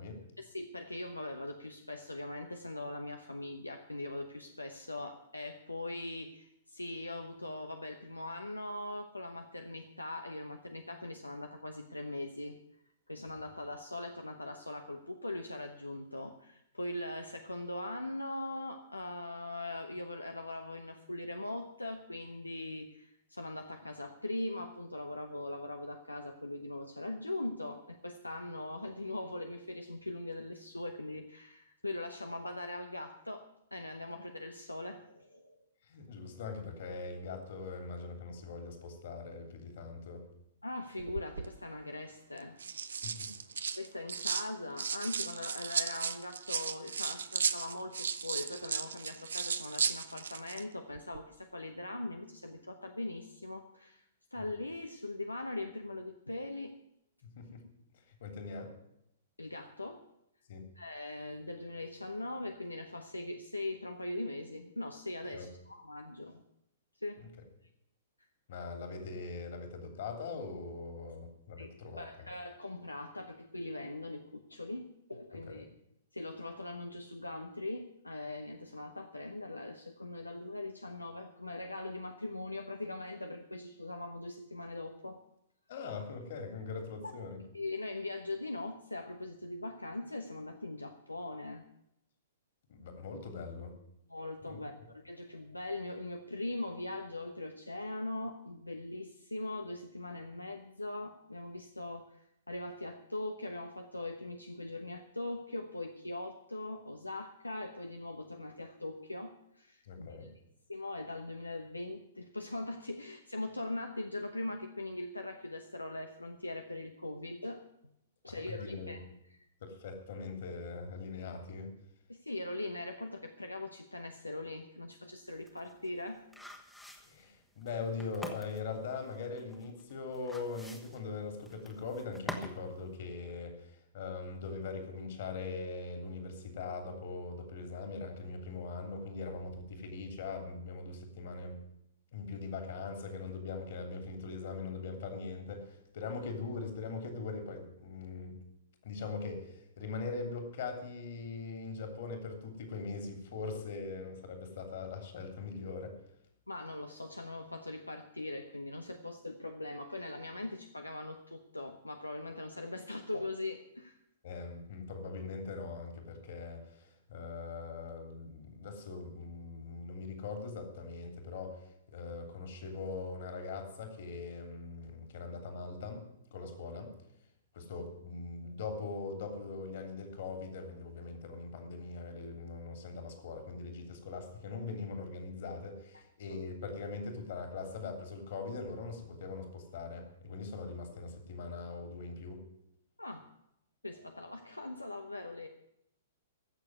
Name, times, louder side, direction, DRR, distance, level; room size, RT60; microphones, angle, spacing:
voice 1, 0.4-12.6 13.1-33.4 33.7-35.6 40.6-42.6 43.8-54.0 54.3-56.7 59.4-60.0 60.7-66.4 67.0-67.2 71.6-71.7 72.0-75.7 76.1-85.2 87.0-87.1 87.5-91.7 94.1-110.1 110.7-117.6 118.2-119.0 122.1-126.2 156.5-164.0 186.3-186.4 193.0-193.3 193.8-195.5, left 2 dB, 85° left, 5 dB, 1.0 m, -41 dB
voice 2, 35.8-40.3 43.0-43.3 54.4-54.5 57.2-57.6 58.2-58.7 60.5-60.7 65.3-65.5 67.2-67.3 68.5-72.3 75.5-75.7 85.7-87.4 92.7-93.8 94.4-94.6 109.9-110.3 118.3-119.0 119.6-121.8 127.0-141.6 142.1-148.4 148.8-156.0 164.2-176.0 176.3-176.9 177.5-192.4, left 4 dB, 55° left, 5 dB, 3.1 m, -41 dB
sound 1, 41.0-41.5 42.4-44.5 44.8-50.6 50.9-51.2, right 6 dB, 65° right, 0.7 m, -35 dB
sound 2, 125.3-132.6 132.9-133.0, left 1 dB, 5° left, 1.4 m, -47 dB
15.0 x 6.8 x 9.6 m, 0.79 s
figure-of-eight pair, 110°, 0 cm